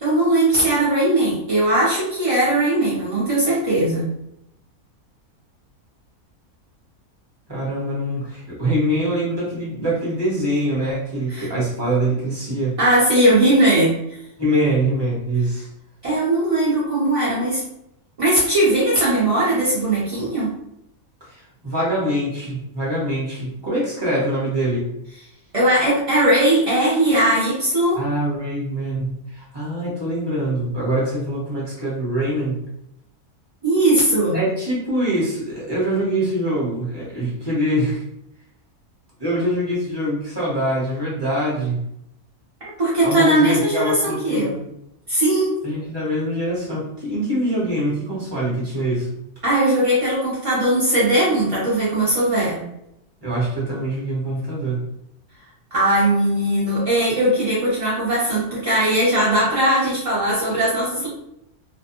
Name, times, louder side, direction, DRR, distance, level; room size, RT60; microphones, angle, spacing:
voice 1, 0.0-4.1 11.3-11.5 12.8-14.0 16.0-17.6 18.2-20.5 25.5-28.0 33.6-34.4 42.8-44.5 45.1-45.6 49.4-52.6 55.7-61.1, right 1 dB, 50° right, -8 dB, 0.4 m, -19 dB
voice 2, 7.5-12.8 14.4-15.7 21.2-24.9 27.9-32.6 34.3-38.0 39.2-41.8 43.0-44.7 45.6-49.2 53.2-54.8, right 1 dB, 20° right, -6 dB, 0.7 m, -24 dB
2.5 x 2.1 x 2.9 m, 0.79 s
omnidirectional pair, 1.6 m